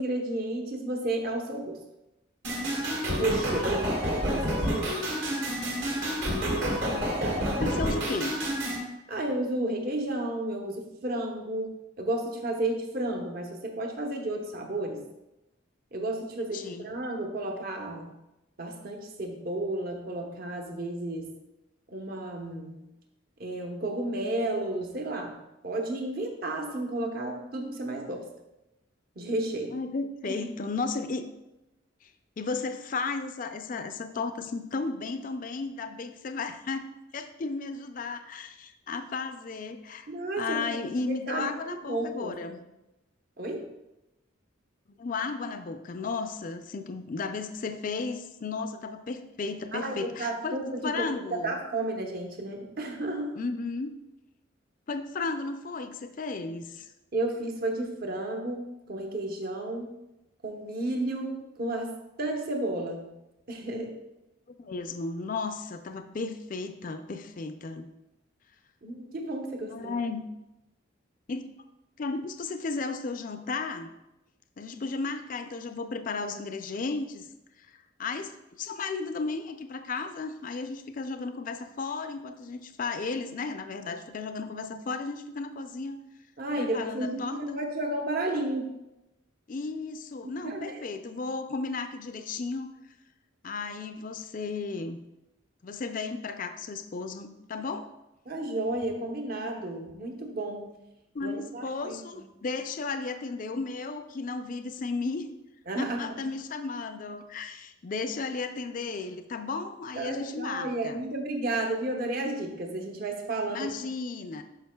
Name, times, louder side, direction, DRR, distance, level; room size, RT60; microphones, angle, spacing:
voice 1, 0.0-1.8 3.1-5.0 7.5-7.7 9.1-11.7 12.0-15.0 15.9-18.1 18.6-21.3 21.9-22.8 23.4-25.4 25.6-28.3 29.2-29.8 30.2-30.5 40.1-40.8 41.1-41.5 41.9-42.4 43.4-43.7 49.7-53.3 57.1-59.9 60.4-61.9 62.2-63.1 63.5-64.0 68.8-69.9 86.4-88.7 90.4-90.9 98.3-100.7 101.2-102.0 105.7-106.2 110.0-113.7, right 1 dB, 50° right, 2 dB, 1.0 m, -32 dB
Video Game Slap, 2.4-8.8, equal, 65° right, 1.9 m, -29 dB
voice 2, 7.6-8.3 16.5-16.8 29.7-31.3 32.0-32.1 32.4-36.9 37.1-40.1 40.4-42.6 45.0-51.6 53.4-53.9 54.9-56.9 64.6-67.9 69.7-70.2 71.3-71.5 72.0-73.9 74.6-77.3 77.6-77.7 78.0-86.0 86.6-87.6 89.5-92.7 93.4-95.0 95.6-97.9 101.1-105.3 105.8-111.0 113.5-114.4, left 4 dB, 45° left, 8 dB, 0.4 m, -34 dB
11.5 x 5.2 x 2.3 m, 0.95 s
head